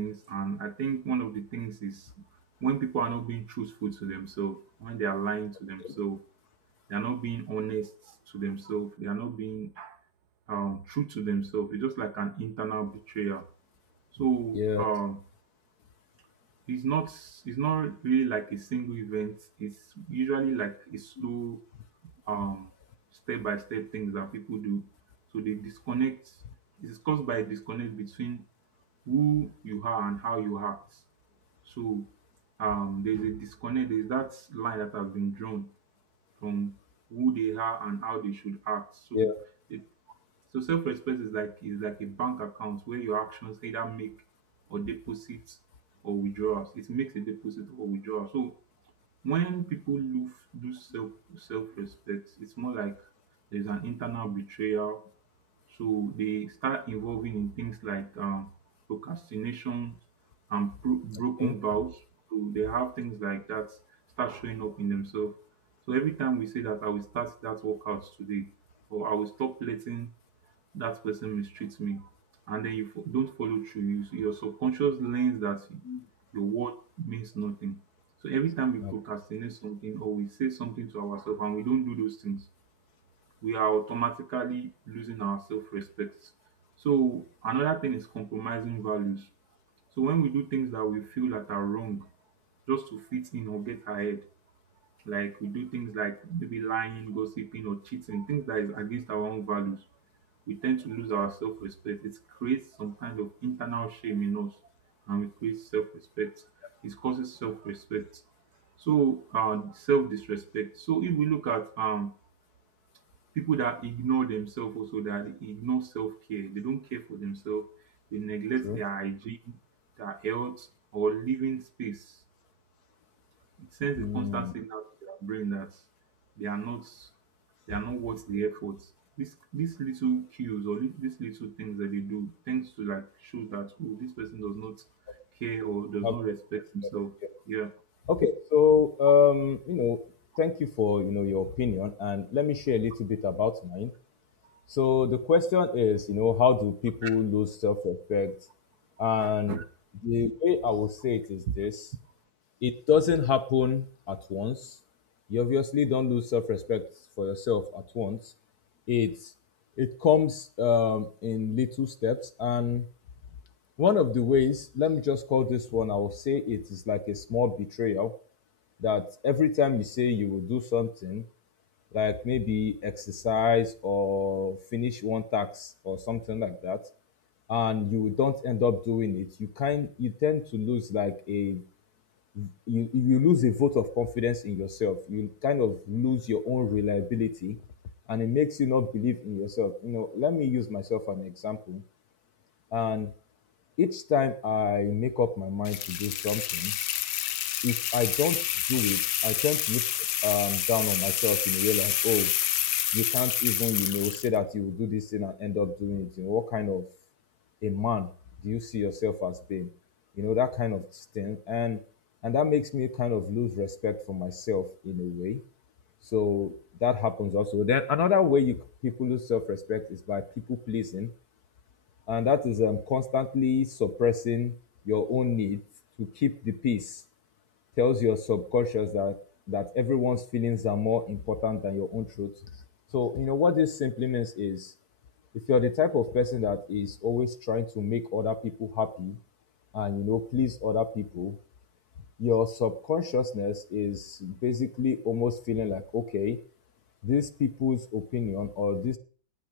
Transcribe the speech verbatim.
things. And I think one of the things is when people are not being truthful to themselves, when they are lying to themselves, they are not being honest to themselves, they are not being um, true to themselves. It's just like an internal betrayal. So Yeah. um, it's not it's not really like a single event. It's usually like a slow um step by step things that people do. So they disconnect. It is caused by a disconnect between who you are and how you act. So um there's a disconnect, there's that line that has been drawn from who they are and how they should act. So Yeah. it, so self-respect is like is like a bank account where your actions either make or deposit or withdrawals. It makes a deposit or withdrawal. So when people lose lose self self-respect, it's more like there's an internal betrayal. So they start involving in things like um, procrastination and bro- broken Okay. vows. So they have things like that start showing up in themselves. So every time we say that I will start that workout today, or I will stop letting that person mistreat me, and then you fo- don't follow through, you, your subconscious learns that your word means nothing. So every time we procrastinate something or we say something to ourselves and we don't do those things, we are automatically losing our self-respect. So another thing is compromising values. So when we do things that we feel that are wrong just to fit in or get ahead, like we do things like maybe lying, gossiping, or cheating, things that is against our own values, we tend to lose our self-respect. It creates some kind of internal shame in us, and we create self-respect. It causes self-respect. So uh, self-disrespect. So if we look at um people that ignore themselves, also that they ignore self-care, they don't care for themselves, they neglect True. their hygiene, their health, or living space. It sends a constant Mm. signal to their brain that they are not they are not worth the effort. This these little cues or li- these little things that they do tends to like show that oh, this person does not care or does not Okay. respect himself. Yeah. Yeah. Okay, so um, you know, thank you for you know your opinion, and let me share a little bit about mine. So the question is, you know, how do people lose self-respect? And the way I will say it is this: it doesn't happen at once. You obviously don't lose self-respect for yourself at once. It it comes um, in little steps, and one of the ways, let me just call this one, I will say it is like a small betrayal that every time you say you will do something, like maybe exercise or finish one task or something like that, and you don't end up doing it, you kind you tend to lose like a you you lose a vote of confidence in yourself. You kind of lose your own reliability, and it makes you not believe in yourself. You know, let me use myself as an example. And each time I make up my mind to do something, if I don't do it, I tend to look um, down on myself in a way like, oh, you can't even, you know, say that you will do this thing and end up doing it. You know, what kind of a man do you see yourself as being? You know, that kind of thing. And and that makes me kind of lose respect for myself in a way. So that happens also. Then another way you people lose self-respect is by people pleasing, and that is um, constantly suppressing your own needs to keep the peace. Tells your subconscious that that everyone's feelings are more important than your own truth. So you know what this simply means is, if you're the type of person that is always trying to make other people happy and you know please other people, your subconsciousness is basically almost feeling like, okay, these people's opinion or this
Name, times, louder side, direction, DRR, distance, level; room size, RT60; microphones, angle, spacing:
voice 1, 0.0-2.1 2.6-6.2 6.9-10.0 10.5-13.4 14.1-15.2 16.7-21.6 22.3-22.7 23.3-24.9 25.3-26.3 26.8-28.4 29.1-30.8 31.7-32.1 32.6-35.7 36.4-36.8 37.1-38.9 39.1-39.3 39.7-39.8 40.5-44.1 44.7-45.6 46.0-48.5 49.2-53.0 53.5-55.0 55.8-58.5 58.9-60.0 60.5-62.0 62.3-63.7 64.2-65.4 65.9-68.5 68.9-70.1 70.7-72.1 72.5-75.8 76.3-77.8 78.2-82.5 83.4-86.1 86.8-89.3 90.0-92.1 92.7-94.2 95.1-99.8 100.5-104.5 105.1-106.3 106.8-108.1 108.8-112.2 113.4-117.7 118.1-119.4 120.0-120.7 120.9-122.2 123.6-125.7 126.4-127.1 127.7-128.9 129.2-134.8 135.4-137.1 137.5-137.7 147.0-147.1 149.2-149.6, right 7 dB, 60° right, 13 dB, 1.4 m, -32 dB
voice 2, 14.5-14.8 21.2-21.3 39.1-39.3 61.4-61.5 75.9-76.0 78.8-78.9 118.6-118.8 124.0-124.5 136.0-136.2 138.1-140.0 140.4-143.9 144.7-148.3 149.0-149.6 150.0-151.9 152.6-154.7 155.3-156.8 157.2-158.2 158.9-159.3 159.8-162.8 163.8-168.1 168.8-171.2 171.9-176.8 177.5-181.6 182.3-187.6 188.1-191.8 192.7-193.1 193.8-196.7 197.6-199.8 200.2-202.3 202.9-206.8 207.6-208.1 208.4-209.7 210.2-211.8 212.2-215.4 216.1-216.5 216.8-220.2 220.5-221.1 222.1-224.5 224.8-225.6 226.0-227.0 227.8-229.2 229.5-232.3 232.9-234.7 235.5-239.2 239.7-241.4 242.2-246.4 247.0-249.0, left 7 dB, 55° left, 13 dB, 1.4 m, -27 dB
sound 1, 195.7-204.4, left 13 dB, 90° left, 1.6 m, -28 dB
18.0 x 9.2 x 5.1 m, 0.43 s
omnidirectional pair, 2.1 m